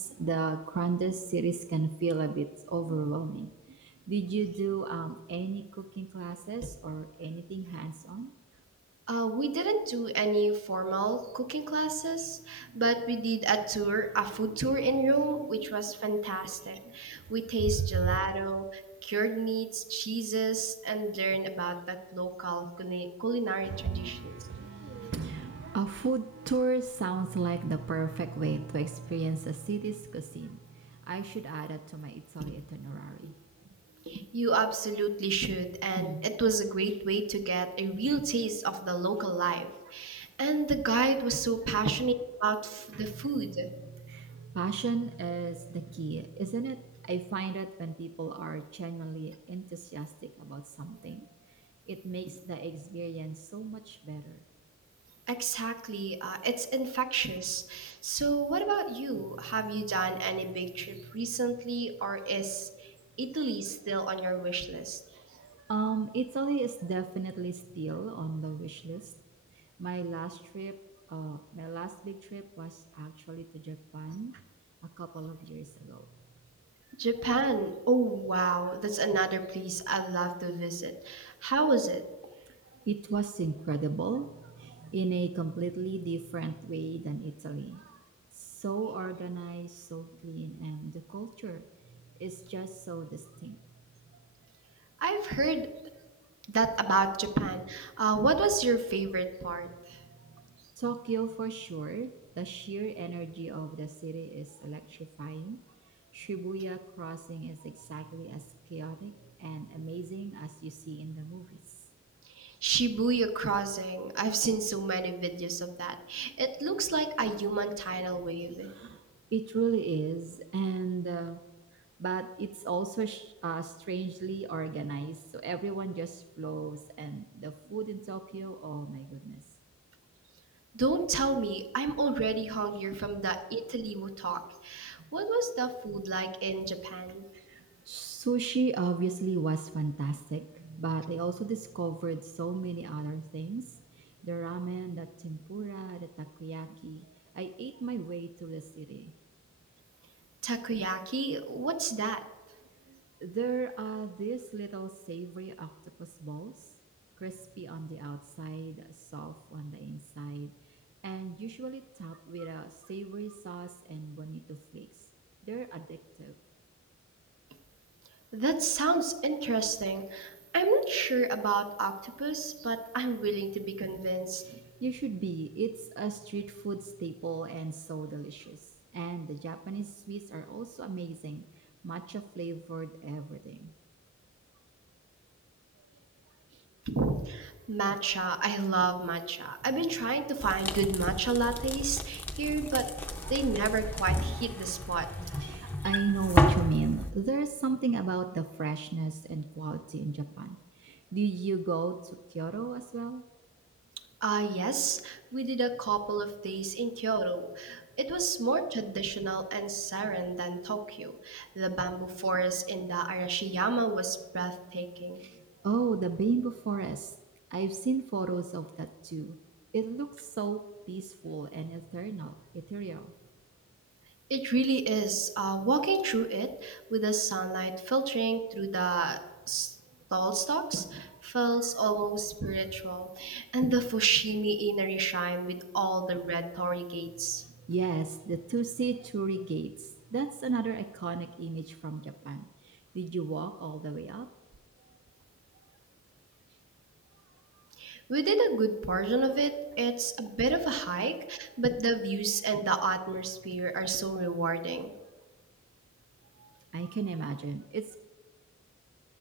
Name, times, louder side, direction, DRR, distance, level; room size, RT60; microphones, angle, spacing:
voice 1, 0.0-8.3 12.7-12.8 14.3-14.9 15.2-15.8 16.5-16.6 16.8-17.0 17.7-18.3 23.6-33.3 35.9-36.2 41.4-41.6 42.9-43.8 44.1-46.8 47.0-50.1 50.4-51.3 51.9-54.4 59.3-59.5 65.1-69.1 69.8-70.7 71.1-74.4 75.0-76.0 82.7-88.0 88.4-91.7 92.2-93.6 99.9-100.4 100.8-105.6 106.1-108.4 108.7-109.1 109.4-111.6 118.6-119.0 119.3-121.4 122.0-129.4 132.5-132.6 133.0-133.1 137.3-143.6 144.0-147.1 147.3-149.1 152.9-155.7 156.2-156.5 157.2-158.8 159.1-160.5 161.0-164.4 164.7-164.9 165.4-166.3 174.4-178.6 178.9-181.4 181.8-183.7 186.5-186.6 193.2-193.4 194.3-194.5 195.3-201.9 202.3-203.2 215.2-215.4 215.6-217.1 217.5-219.4 219.7-220.6 220.9-222.3 222.7-223.1 230.7-231.1 237.3-244.3 256.4-258.0, right 5 dB, 60° right, 9 dB, 0.4 m, -35 dB
voice 2, 9.1-24.3 32.4-32.5 34.1-42.1 42.4-43.7 55.3-62.7 63.2-65.0 77.0-82.0 95.0-95.7 96.5-100.0 112.4-118.7 130.7-137.3 150.4-152.2 168.3-174.4 186.9-192.8 193.3-195.1 204.2-215.2 224.3-229.2 229.5-229.7 230.1-237.4 247.8-254.9, right 4 dB, 90° right, 7 dB, 0.8 m, -30 dB
sound 1, 190.4-197.1, left 1 dB, 10° left, 0.5 m, -31 dB
14.5 x 11.5 x 2.5 m, 1.2 s
head